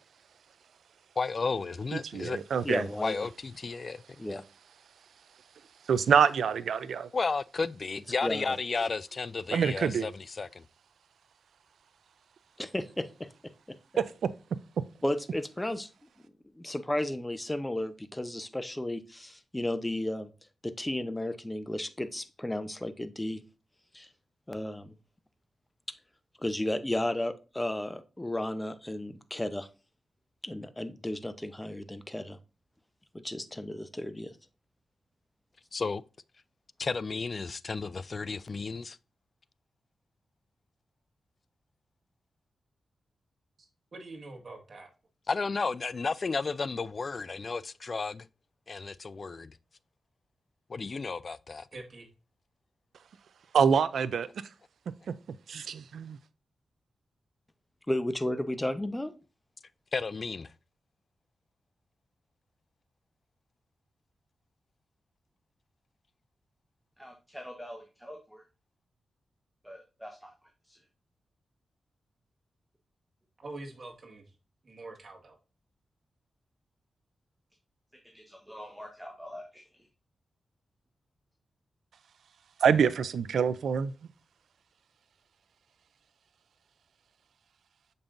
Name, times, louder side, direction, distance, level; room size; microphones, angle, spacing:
voice 1, 1.2-2.4 3.0-4.0 4.3-4.4 7.1-10.6 35.7-36.0 36.8-39.0 45.3-48.3 48.7-49.6 50.7-51.7 59.9-60.5, left 4 dB, 50° left, 0.3 m, -33 dB
voice 2, 2.1-2.8 5.9-7.1 9.5-10.1 14.0-14.1 53.5-54.3 55.5-56.2 82.6-83.9, right 7 dB, 80° right, 0.4 m, -25 dB
voice 3, 2.6-3.1 4.2-4.4 8.2-8.4 12.6-13.3 15.0-15.9 16.6-20.3 20.6-23.4 23.9-24.1 24.5-24.9 26.4-29.7 30.4-32.4 33.2-34.3 57.9-59.1, left 1 dB, 15° left, 0.7 m, -33 dB
voice 4, 43.6-44.9 51.7-52.1 73.4-74.2 74.6-75.4, right 2 dB, 50° right, 1.9 m, -45 dB
voice 5, 67.0-68.4 69.6-70.3 70.6-70.8 78.0-79.6, equal, ahead, 1.2 m, -45 dB
7.0 x 5.3 x 2.6 m
cardioid pair, 65°, 0 cm